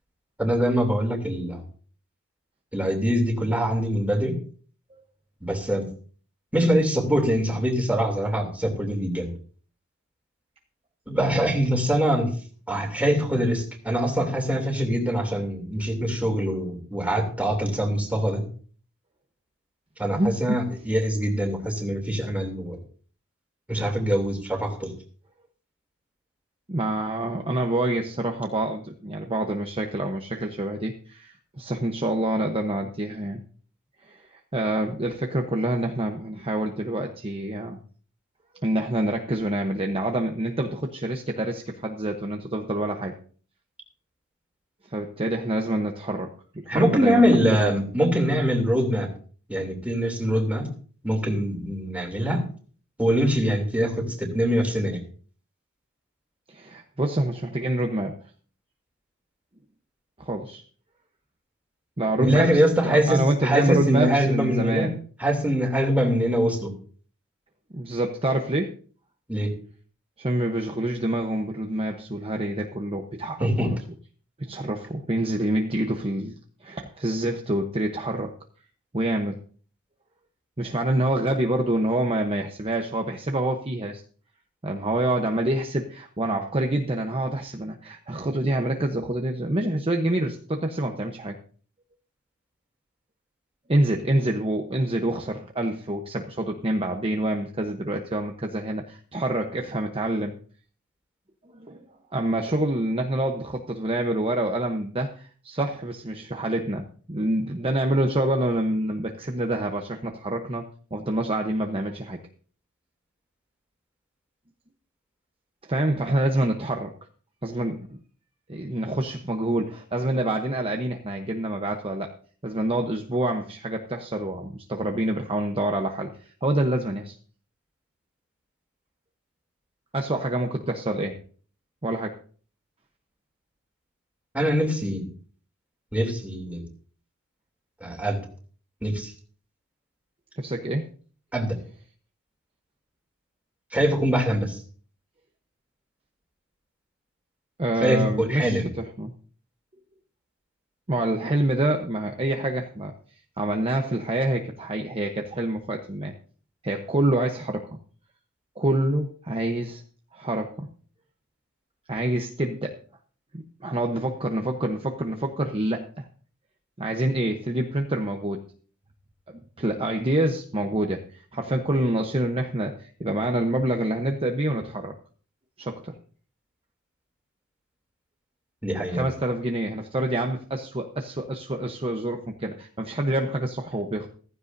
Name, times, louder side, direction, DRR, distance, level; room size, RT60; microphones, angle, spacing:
voice 1, 0.4-1.6 2.7-4.3 5.4-5.8 6.5-9.3 11.1-12.3 12.7-18.4 20.0-22.8 23.7-24.9 46.7-49.1 49.5-50.7 51.0-52.4 53.0-55.0 62.2-64.9 65.2-66.7 69.3-69.5 73.4-73.7 134.3-135.1 135.9-136.6 137.8-138.2 138.8-139.1 141.3-141.6 143.7-144.6 147.8-148.7 178.6-179.0, equal, 5° right, 2 dB, 3.0 m, -23 dB
voice 2, 20.2-20.6 26.7-33.4 34.0-37.8 38.5-43.1 44.9-47.2 47.6-47.7 56.5-58.2 60.2-60.6 62.0-65.0 67.7-68.8 70.2-73.8 74.4-76.3 76.6-78.3 78.9-79.4 80.6-84.0 84.6-91.4 93.7-100.4 101.5-101.8 102.1-110.6 110.9-112.2 115.6-116.9 117.4-118.0 118.5-122.1 122.4-127.2 129.9-131.2 131.8-132.2 140.4-140.9 147.6-149.1 150.9-152.9 153.4-156.1 156.6-157.7 158.6-159.8 160.1-160.7 161.9-162.8 163.3-166.1 166.8-168.4 169.3-174.9 175.6-176.0 178.9-184.1, right 1 dB, 25° right, 4 dB, 1.0 m, -27 dB
15.0 x 15.0 x 2.7 m, 0.42 s
head